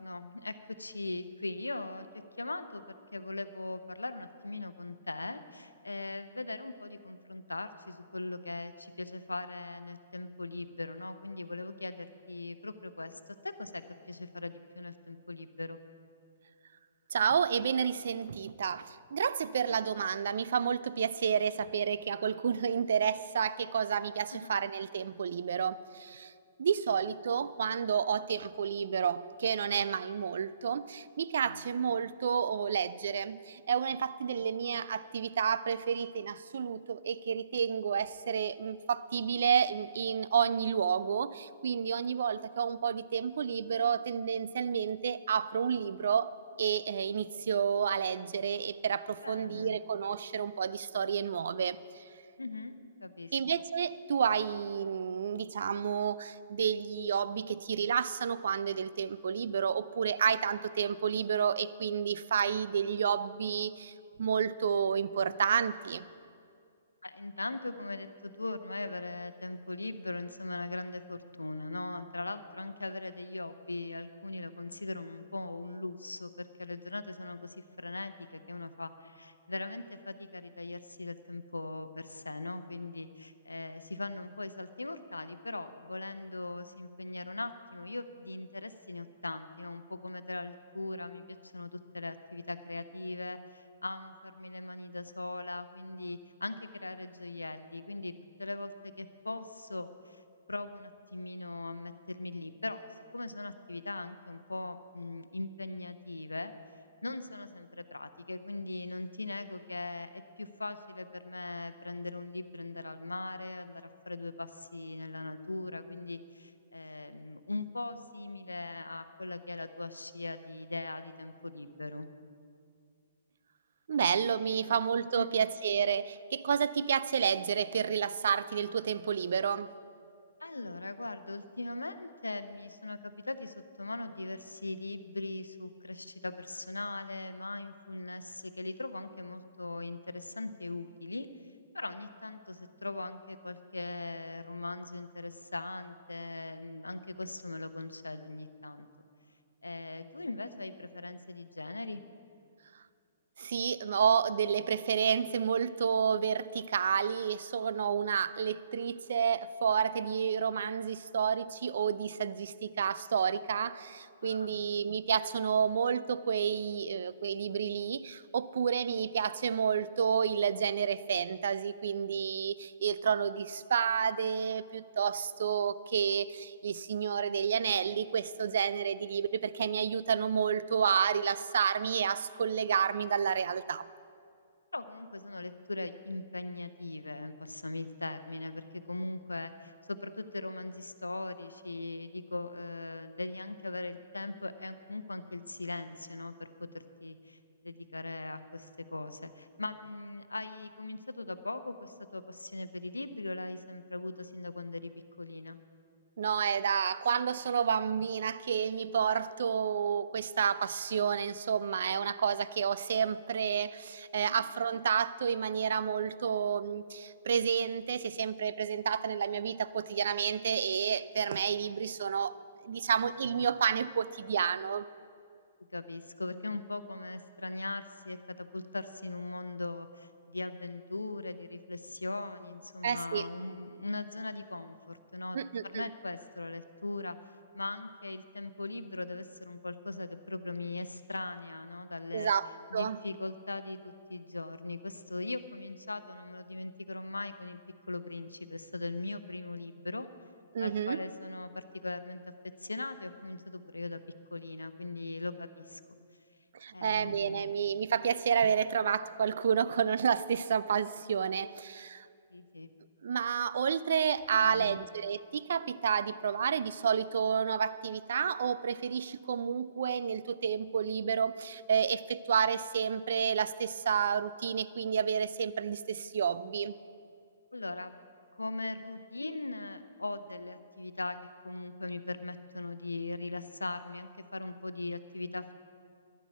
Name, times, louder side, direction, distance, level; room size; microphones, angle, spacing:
voice 1, 0.0-2.1 2.4-2.8 3.1-15.8 24.3-24.6 31.4-31.7 34.3-34.4 49.2-49.8 52.4-52.7 53.0-53.3 67.0-98.1 98.4-100.2 100.5-102.8 103.1-106.5 107.0-122.1 124.6-124.8 125.2-125.5 130.4-141.3 141.7-148.9 149.6-152.0 164.2-164.7 184.7-197.4 197.6-204.9 205.2-205.6 214.2-214.4 225.7-235.4 235.6-237.2 237.5-242.3 242.7-247.6 247.9-250.1 250.6-252.2 252.6-254.0 254.3-255.8 256.7-257.5 262.3-262.7 264.4-264.8 277.5-277.9 278.4-281.2 281.4-285.5, left 2 dB, 85° left, 0.7 m, -40 dB
voice 2, 17.1-26.3 26.6-51.8 53.3-63.9 64.2-66.0 123.9-129.7 153.4-183.9 206.2-222.3 222.6-224.9 232.8-233.3 235.3-235.8 242.1-242.5 242.7-243.0 250.5-251.0 256.6-262.1 263.0-276.7, right 7 dB, 60° right, 0.4 m, -30 dB
14.0 x 11.5 x 5.9 m
figure-of-eight pair, 120°, 0 cm